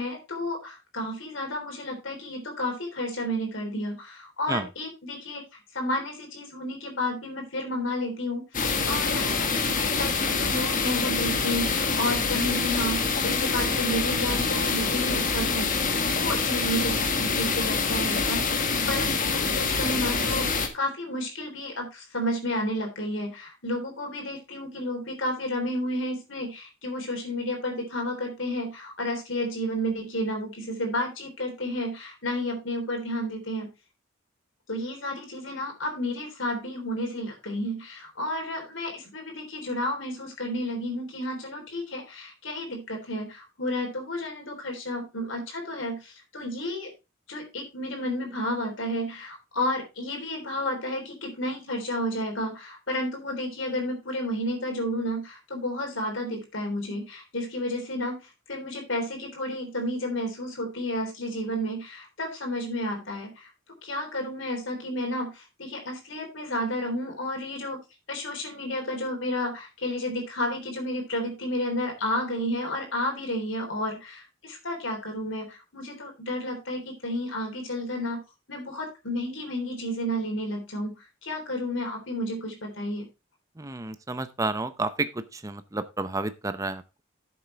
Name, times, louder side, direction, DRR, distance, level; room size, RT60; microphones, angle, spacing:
voice 1, 0.0-5.4 5.7-15.7 16.0-33.7 34.7-46.9 47.3-58.2 58.5-63.5 63.8-67.8 68.1-78.2 78.5-80.9 81.2-83.1, left 1 dB, 70° left, 1 dB, 3.7 m, -31 dB
sound 1, 8.5-20.7, left 4 dB, 40° left, 1.5 m, -26 dB
voice 2, 83.6-85.1 85.4-87.0, right 2 dB, 15° right, 11 dB, 0.6 m, -30 dB
11.0 x 7.6 x 3.3 m, 0.27 s
head